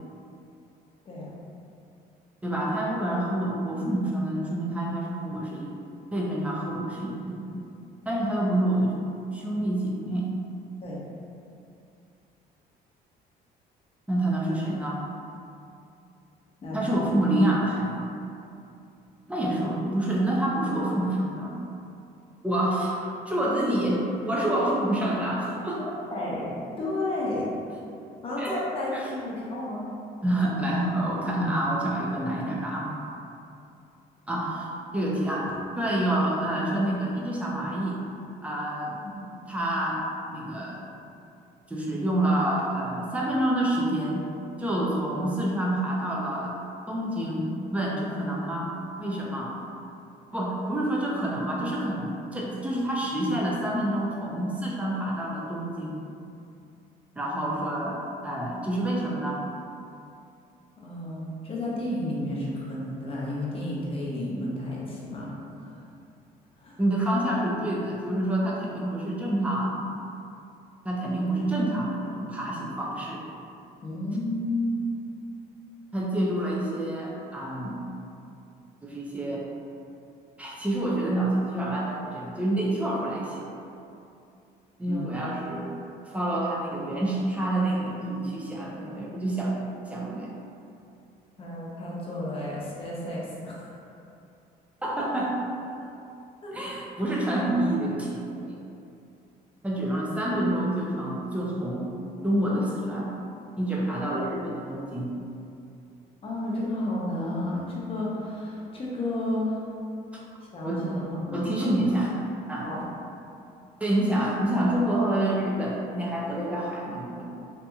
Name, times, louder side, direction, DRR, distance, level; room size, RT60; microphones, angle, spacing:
voice 1, 2.4-5.7 6.1-7.6 8.1-8.9 9.3-10.3 14.1-15.0 16.7-18.1 19.3-21.6 22.4-25.8 28.4-28.7 28.9-29.1 30.2-32.9 34.3-38.0 38.4-39.0 39.5-40.0 40.3-40.8 41.7-44.3 44.6-46.5 46.9-48.7 49.0-49.5 50.3-56.0 57.2-59.4 66.8-69.8 70.8-73.2 75.9-77.8 78.8-79.5 80.4-83.5 84.8-85.7 86.1-90.3 94.8-95.4 96.5-98.6 99.6-101.9 102.2-103.1 103.6-105.2 110.1-110.2 110.6-110.8 111.3-112.7 113.8-117.2, right 1 dB, 10° right, -4 dB, 0.5 m, -27 dB
voice 2, 16.6-17.1 26.1-26.5 26.8-27.5 28.2-29.9 39.0-39.1 60.8-65.3 65.6-65.8 66.6-66.8 73.8-74.8 84.9-85.0 91.4-93.8 96.4-96.5 106.2-109.7 110.5-111.7 112.6-112.8, left 1 dB, 35° left, -5 dB, 0.7 m, -32 dB
2.7 x 2.7 x 2.3 m, 2.6 s
cardioid pair, 110°, 17 cm